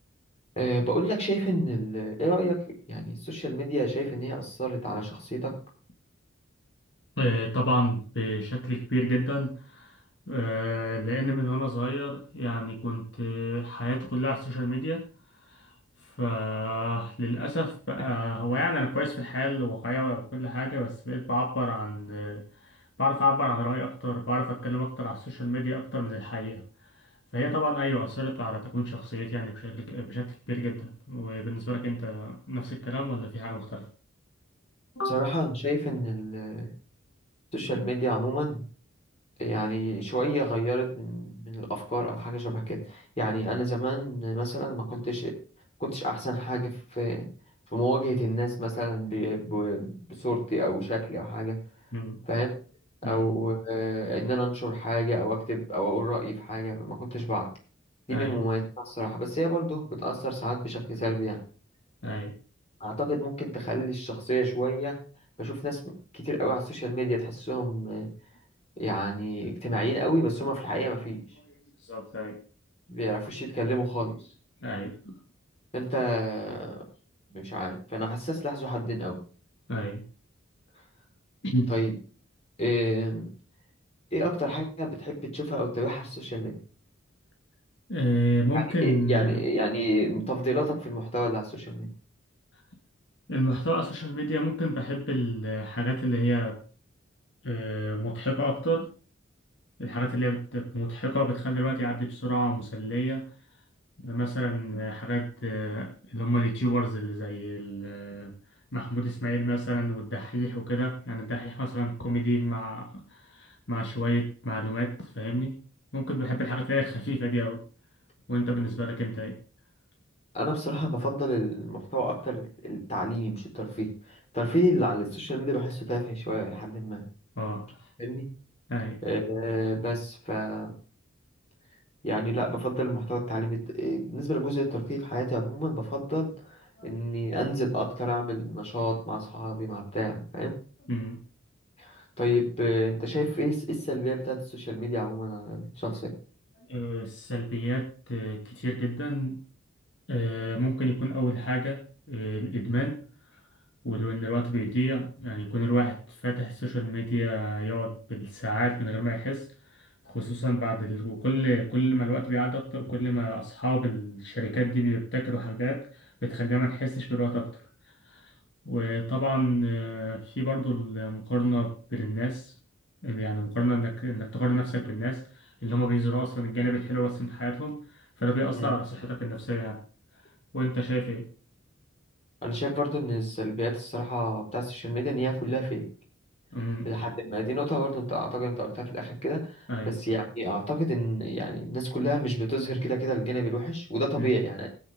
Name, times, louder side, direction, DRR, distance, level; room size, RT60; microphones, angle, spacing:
voice 1, 0.6-5.6 35.0-36.7 37.5-38.6 39.4-45.3 45.8-47.3 47.7-51.6 52.3-52.5 53.0-57.5 58.1-61.4 62.8-64.9 65.4-65.8 66.1-68.1 68.8-71.2 72.9-74.1 75.7-76.8 77.3-79.2 81.7-81.9 82.6-83.3 84.1-86.5 88.5-91.9 120.3-127.0 128.0-128.2 129.0-130.7 132.0-140.5 141.8-146.1 178.5-178.7 182.4-185.9 186.8-194.7, equal, 30° left, 1 dB, 4.6 m, -29 dB
voice 2, 7.2-10.0 10.3-15.0 15.5-15.7 16.0-26.6 27.3-33.9 35.0-35.2 51.9-52.2 53.0-53.3 58.1-58.4 62.0-62.3 71.4-71.6 71.8-72.4 73.3-73.5 74.6-75.1 79.7-80.0 81.4-81.7 87.9-89.4 93.3-96.6 97.4-98.9 99.8-103.2 104.0-108.3 108.7-115.6 115.9-117.6 118.3-119.4 127.4-127.9 128.7-129.0 136.8-137.0 140.9-141.2 146.7-149.4 150.1-151.8 152.1-153.0 153.8-167.5 168.0-168.3 168.7-172.5 173.0-179.8 180.5-181.3 186.5-186.9 189.7-189.9 194.2-194.4, equal, 60° left, 2 dB, 1.9 m, -29 dB
19.0 x 8.8 x 3.6 m, 0.37 s
head